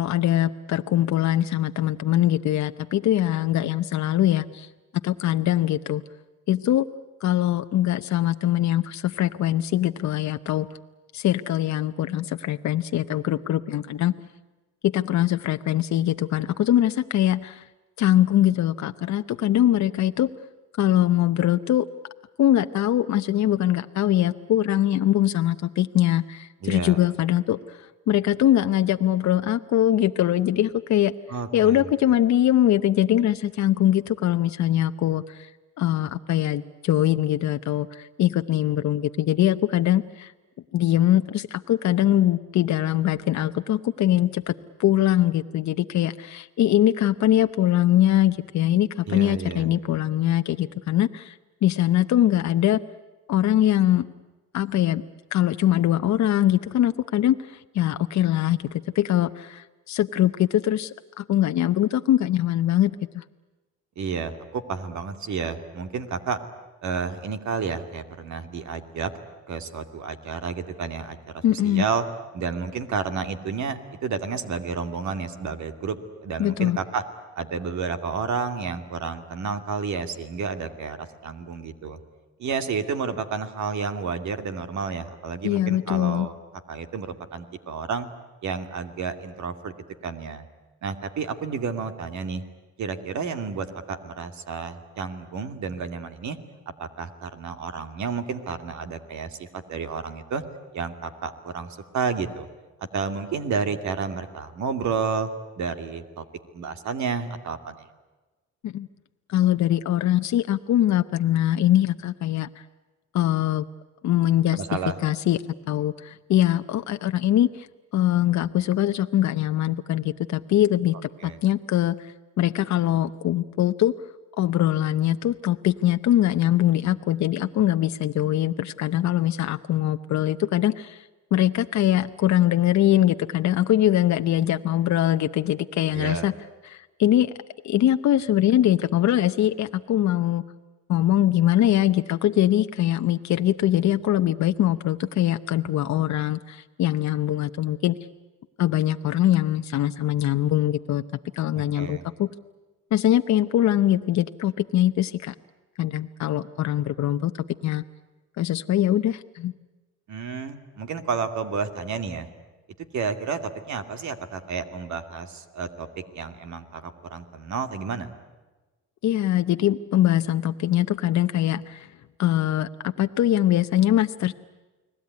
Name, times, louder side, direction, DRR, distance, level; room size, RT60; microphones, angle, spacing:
voice 1, 0.0-4.7 5.0-6.0 6.5-6.8 7.2-10.7 11.1-14.1 14.8-17.6 18.0-20.3 20.8-21.9 22.4-31.1 31.5-35.5 35.8-40.3 40.7-44.5 44.8-52.8 53.3-54.1 54.5-55.0 55.3-63.2 71.4-71.9 76.4-76.8 85.4-86.3 108.6-108.9 109.3-112.5 113.1-113.7 114.0-114.6 115.0-115.4 115.7-117.7 117.9-123.9 124.4-136.3 136.6-137.3 137.6-140.4 140.9-148.0 148.6-151.0 151.3-152.3 152.9-155.3 155.8-157.3 157.6-157.8 158.4-159.5 169.0-171.9 172.2-174.3, left 12 dB, 65° left, 8 dB, 0.8 m, -22 dB
voice 2, 26.6-27.0 31.3-31.9 49.1-49.7 64.0-66.4 66.8-69.1 69.5-72.0 72.3-76.0 76.2-77.0 77.4-82.0 82.4-86.3 86.7-88.1 88.4-89.7 90.0-90.4 90.8-92.4 92.8-96.4 96.8-100.4 100.7-102.5 102.9-105.3 105.6-106.2 106.5-107.9 114.5-115.0 121.2-121.4 135.9-136.3 151.5-152.1 160.1-162.3 162.9-165.9 166.1-168.1, right 5 dB, 70° right, 8 dB, 2.4 m, -31 dB
30.0 x 20.0 x 9.6 m, 1.2 s
cardioid pair, 90°, 30 cm